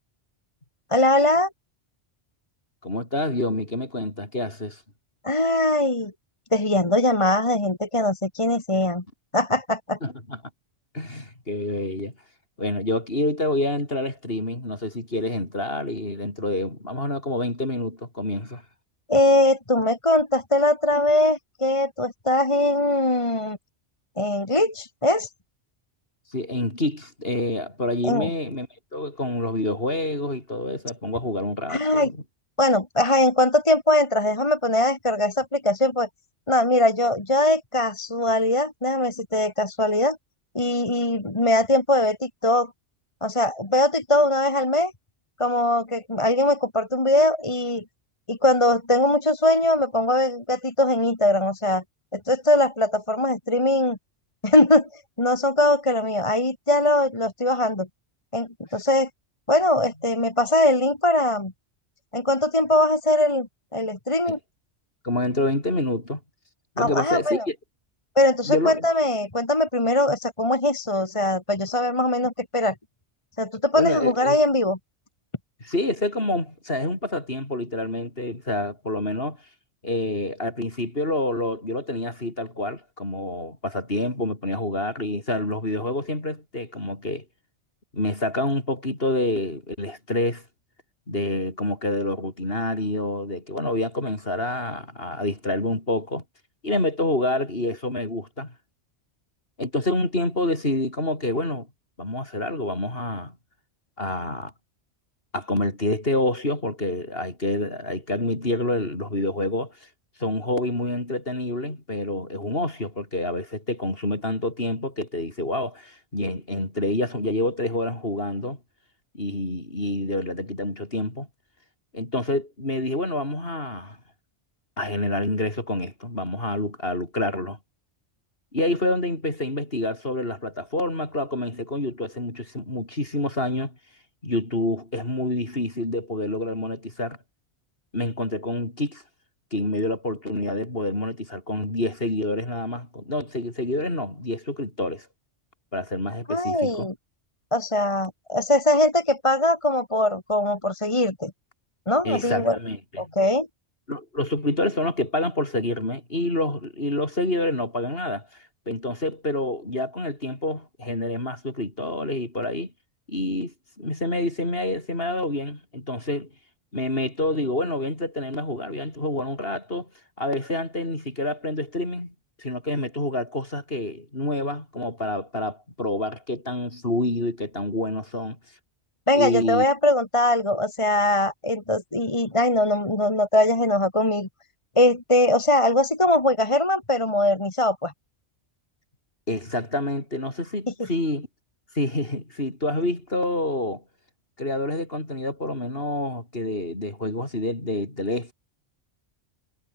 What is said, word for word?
Hola, hola. ¿Cómo estás, Diomi? ¿Qué me cuentas? ¿Qué haces? Ay, desviando llamadas de gente que no sé quiénes sean. Qué bella. Bueno, yo aquí ahorita voy a entrar a streaming. No sé si quieres entrar y dentro de, vamos a ver, como veinte minutos comienzo. Eh, tú me contaste la otra vez que tú estás en, en Glitch, ¿es? Sí, en Kick. Eh, por allí En, me, me meto con los videojuegos y todo eso. Me pongo a jugar un rato. ay, bueno, ajá, ¿en cuánto tiempo entras? Déjame poner a descargar esa aplicación, pues, no, mira, yo, yo de casualidad, déjame decirte de casualidad, y, y me da tiempo de ver TikTok. O sea, veo TikTok una vez al mes, como que alguien me comparte un video, y, y cuando tengo mucho sueño me pongo a ver gatitos en Instagram. O sea, esto, esto de las plataformas de streaming no son como que lo mío. Ahí ya lo, lo estoy bajando. En- Entonces, bueno, este, me pasa el link para ¿en cuánto tiempo vas a hacer el, el streaming? eh, Como dentro de veinte minutos. Lo Ah, que pasa ajá, es, sí, bueno, pero entonces yo lo, cuéntame, cuéntame primero, o sea, ¿cómo es eso? O sea, para yo saber más o menos qué esperar. O sea, tú te pones bueno, a jugar ahí eh, en vivo. Sí, ese es como, o sea, es un pasatiempo literalmente, o sea, por lo menos eh, al principio lo, lo- yo lo tenía así tal cual, como pasatiempo, me ponía a jugar y, o sea, los videojuegos siempre este, como que me sacan un poquito de el estrés, de como que de lo rutinario, de que, bueno, voy a comenzar a, a distraerme un poco y me meto a jugar y eso me gusta. Entonces un tiempo decidí como que, bueno, vamos a hacer algo, vamos a a convertir este ocio, porque hay que, hay que admitirlo, el- los videojuegos son un hobby muy entretenible, pero es un ocio, porque a veces te consume tanto tiempo que te dice, wow, y en- entre ellas son- ya llevo tres horas jugando y, y de verdad te quita mucho tiempo. Entonces me dije, bueno, vamos a, a generar ingresos con esto, vamos a, lu- a lucrarlo. Y ahí fue donde empecé a investigar sobre las plataformas. Claro, comencé con YouTube hace muchos, muchísimos años. YouTube es muy difícil de poder lograr monetizar. Me encontré con Kick, que me dio la oportunidad de poder monetizar con diez seguidores nada más. Con- No, segui- seguidores no, diez suscriptores, para ser más específico. Ay, o sea, es esa gente que paga como por, como por seguirte, ¿no? Así igual. Exactamente. Ok. Lo- Los suscriptores son los que pagan por seguirme y los, y los seguidores no pagan nada. Entonces, pero ya con el tiempo generé más suscriptores y por ahí, y se me, se me, ha- se me ha dado bien. Entonces me meto, digo, bueno, voy a entretenerme a jugar, voy a jugar un rato. A veces antes ni siquiera aprendo streaming, sino que me meto a jugar cosas que, nuevas, como para, para probar qué tan fluido y qué tan buenos son. Venga, yo te voy Y a preguntar algo, o sea, entonces, y, y ay, no, no, no, no te vayas a enojar conmigo. Este, o sea, algo así como Juega Germán, pero modernizado, pues. exactamente, no sé si, si, si, si tú has visto creadores de contenido por lo menos que de, de juegos así de, de teléfono.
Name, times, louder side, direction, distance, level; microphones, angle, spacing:
voice 1, 0.9-1.5 5.2-6.1 6.5-9.0 9.3-10.0 19.1-23.6 24.2-25.3 28.0-28.3 31.7-32.1 32.6-36.1 36.5-40.2 40.5-42.7 43.2-44.9 45.4-47.8 48.3-51.8 52.1-54.0 54.4-57.9 58.3-59.1 59.5-61.5 62.1-64.4 66.8-67.5 68.2-72.7 73.4-74.8 146.3-146.9 147.5-151.3 151.9-152.6 153.0-153.5 179.1-184.3 184.8-187.9 190.8-190.9, left 1 dB, 25° left, 2.2 m, -21 dB
voice 2, 2.8-4.8 10.0-10.4 10.9-12.1 12.6-18.6 26.3-28.7 28.9-32.1 64.3-64.4 65.0-66.2 66.8-67.6 68.5-68.8 73.7-74.4 75.6-79.4 79.8-87.2 87.9-90.4 91.1-96.2 96.6-98.5 99.6-101.7 102.0-103.3 104.0-104.5 105.3-109.7 110.2-118.6 119.1-121.3 121.9-124.0 124.8-127.6 128.5-133.7 134.2-137.2 137.9-139.0 139.5-145.1 145.7-146.9 152.0-153.1 153.9-158.3 158.7-162.7 163.1-166.3 166.7-169.9 170.2-178.4 179.1-179.7 189.3-191.3 191.8-193.8 194.4-198.3, left 1 dB, 55° left, 5.5 m, -27 dB
omnidirectional pair, 1.2 m